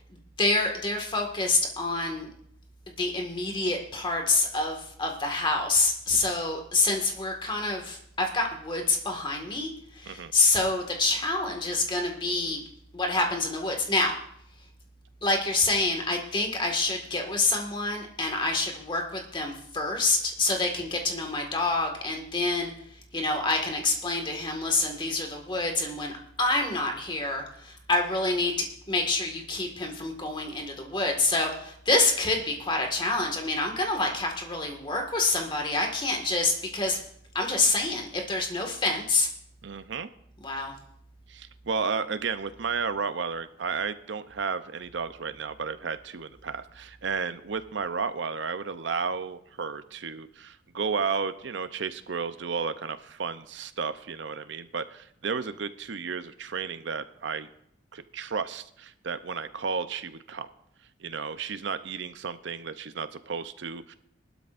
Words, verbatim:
They're they're focused on the immediate parts of of the house. So since we're kind of, I've got woods behind me, mm-hmm. so the challenge is going to be what happens in the woods. Now, like you're saying, I think I should get with someone and I should work with them first so they can get to know my dog, and then, you know, I can explain to him, listen, these are the woods, and when I'm not here, I really need to make sure you keep him from going into the woods. So this could be quite a challenge. I mean, I'm going to like have to really work with somebody. I can't just, because I'm just saying, if there's no fence, mm-hmm. wow. Well, uh, again, with my uh, Rottweiler, I, I don't have any dogs right now, but I've had two in the past. And with my Rottweiler, I would allow her to go out, you know, chase squirrels, do all that kind of fun stuff, you know what I mean? But there was a good two years of training that I could trust that when I called, she would come. You know, she's not eating something that she's not supposed to.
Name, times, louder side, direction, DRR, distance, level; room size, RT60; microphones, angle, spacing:
voice 1, 0.1-2.3 3.0-12.6 12.9-14.1 15.2-22.7 23.1-26.1 26.4-37.0 37.3-39.3 40.4-40.7, left 2 dB, 25° left, 3 dB, 1.8 m, -27 dB
voice 2, 39.6-40.1 41.3-57.5 57.9-60.5 61.0-63.9, right 5 dB, 60° right, 11 dB, 0.6 m, -33 dB
20.5 x 12.0 x 2.6 m, 0.71 s
head